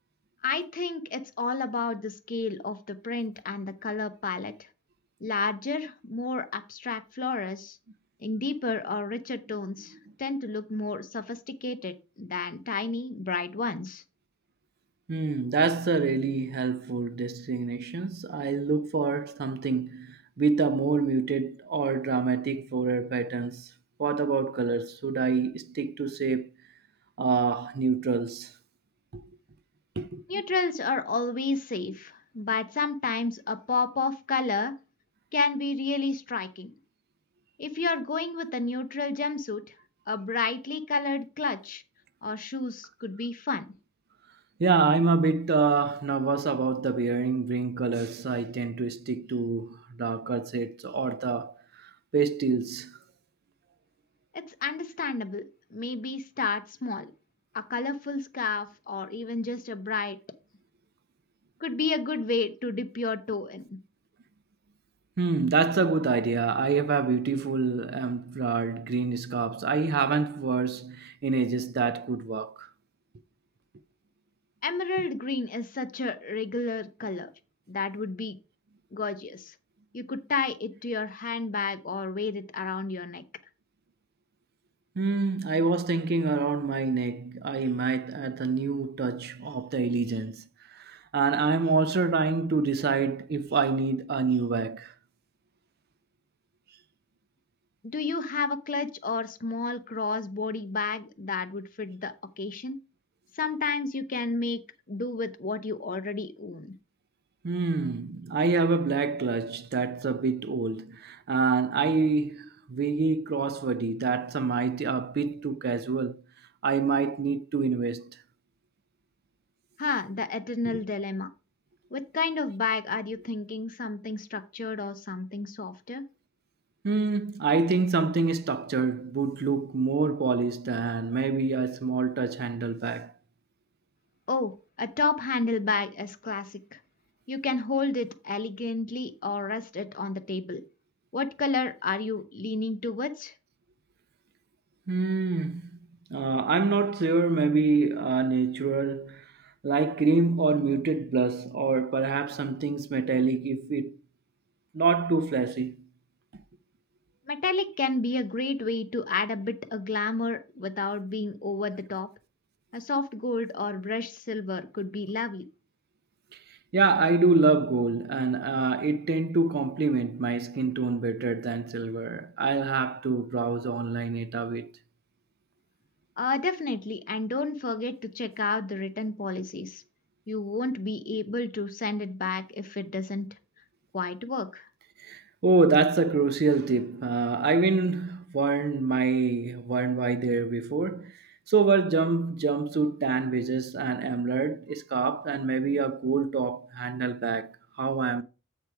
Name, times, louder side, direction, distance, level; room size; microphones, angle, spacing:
voice 1, 0.4-4.5 5.2-7.8 8.2-14.0 30.3-34.7 35.3-36.7 37.6-39.6 40.1-41.8 42.2-43.7 54.3-57.1 57.5-60.2 61.6-63.8 74.6-77.3 77.7-78.4 78.9-79.5 79.9-83.2 97.8-102.8 103.3-104.6 104.9-106.7 119.8-121.3 121.9-126.0 134.3-136.8 137.3-140.6 141.1-143.3 157.3-162.1 162.7-165.4 176.2-179.8 180.3-183.3 183.9-184.7, left 4 dB, 40° left, 0.7 m, -31 dB
voice 2, 15.1-23.7 24.0-26.5 27.2-28.5 29.1-29.2 30.0-30.2 44.6-51.5 52.1-53.0 65.2-72.7 85.0-90.4 90.8-94.9 107.4-116.2 116.6-118.1 126.8-133.1 144.9-145.8 146.1-149.2 149.6-154.0 154.7-155.8 166.7-174.7 185.0-191.1 191.5-198.2, right 4 dB, 50° right, 0.4 m, -26 dB
8.2 x 4.5 x 4.7 m
head